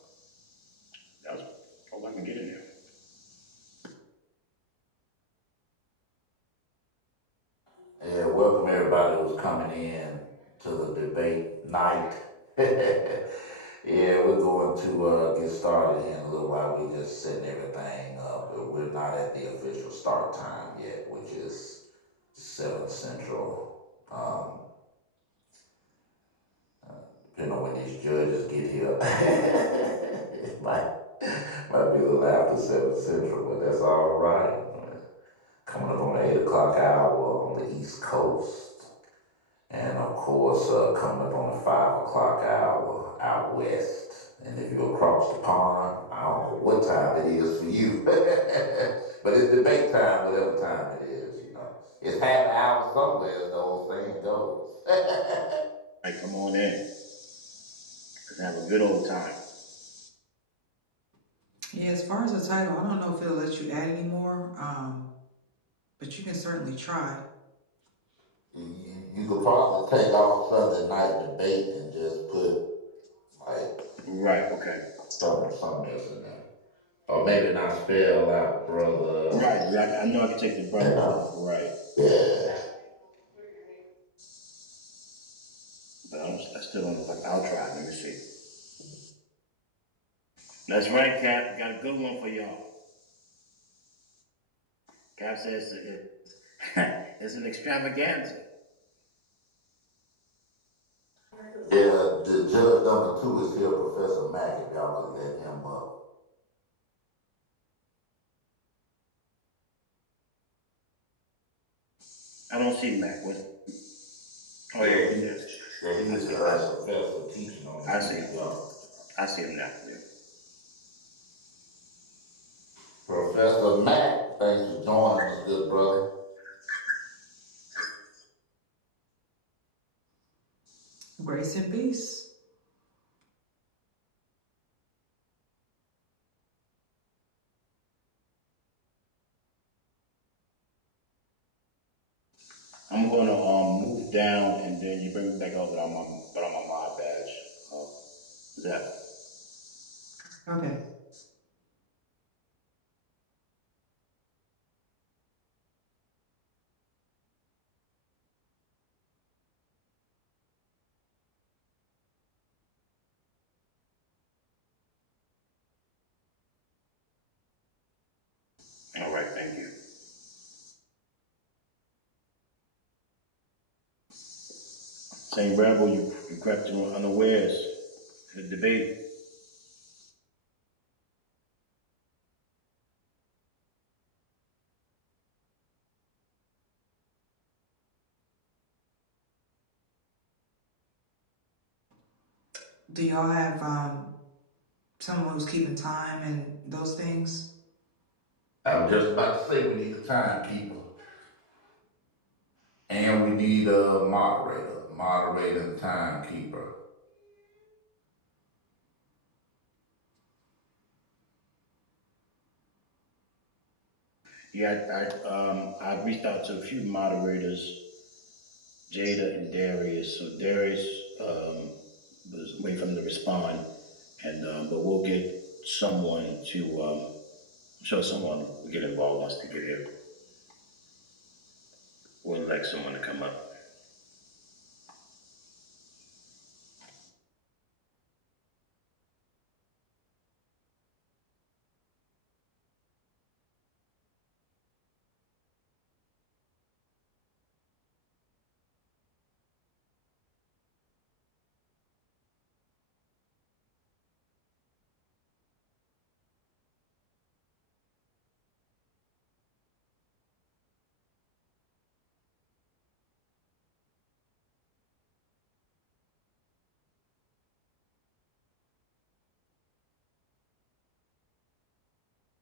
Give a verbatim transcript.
That was all I can get in there. Yeah, welcome everybody who's coming in to the debate night. Yeah, we're going to uh, get started in a little while. We're just setting everything up. We're not at the official start time yet, which is seven Central. Um, uh, depending on when these judges get here, it might, might be a little after seven Central, but that's all right. Coming up on the eight o'clock hour on the East Coast. And of course, uh, coming up on the five o'clock hour out west. And if you go across the pond, I don't know what time it is for you. But it's debate time, whatever time it is, you know. It's half an hour somewhere, as the old saying goes. Hey, come on in. Let's have a good old time. Yeah, as far as the title, I don't know if it'll let you add any more, um, but you can certainly try. You, you could probably take off Sunday night debate and just put, like, right, okay, something, something else in there. Or maybe not spell out brother. Right, right. I know I can take the brother off. Right. Yeah. But I'm, I still don't know. Like, I'll try. Let me see. That's right, Cap. Got a good one for y'all. Cap says it, it's an extravaganza. Yeah, the judge number two is here, Professor Mack, if y'all could let him up. I don't see Mac. What? Oh, yeah, he is. Yeah, he's a professor teaching on I see him. I see him now. Yeah. Professor Mac, thanks for joining us, good brother. Grace and peace. I'm going to um, move down, and then you bring me back over, but I'm on, but I'm on my badge. Uh, is that? Okay. All right, thank you. Saint Rebel, you, you crept in unawares to the debate. Do y'all have um, someone who's keeping time and those things? I was just about to say we need a timekeeper. And we need a moderator, moderator and timekeeper. Yeah, I, um, I've reached out to a few moderators, Jada and Darius. So Darius um, was waiting for them to respond, and um, but we'll get someone to, um, I'm sure someone will get involved once they get here. We'll elect someone to come up.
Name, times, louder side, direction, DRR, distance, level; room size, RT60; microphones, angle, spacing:
voice 1, 1.9-2.6 56.0-60.1 74.0-75.3 79.3-81.1 81.3-82.0 84.2-89.1 90.4-92.6 95.2-96.0 96.6-98.4 112.0-113.4 113.7-115.3 116.1-116.4 117.4-117.5 117.8-120.8 126.4-127.0 127.7-127.9 142.4-150.2 168.7-170.7 174.1-178.8 214.2-217.8 218.9-221.7 222.2-227.1 227.8-229.8 232.2-233.6, equal, 15° right, -4 dB, 1.7 m, -30 dB
voice 2, 8.0-10.2 10.6-12.1 12.6-21.7 22.3-23.7 24.1-24.5 27.4-30.8 31.2-34.6 34.8-35.0 35.7-38.9 39.7-51.7 52.0-54.6 54.8-55.6 68.5-72.5 73.4-73.6 75.2-76.4 77.1-79.5 80.8-81.2 82.0-82.7 83.4-83.8 101.3-105.8 114.7-115.2 115.5-118.5 122.8-126.0 198.6-201.1 202.9-206.7, equal, 15° left, -8 dB, 2.8 m, -26 dB
voice 3, 61.7-65.1 66.0-67.2 131.2-132.2 150.5-150.8 192.9-194.1 195.0-197.4, right 1 dB, 55° right, -3 dB, 3.2 m, -30 dB
9.6 x 6.3 x 6.8 m, 0.92 s
omnidirectional pair, 1.8 m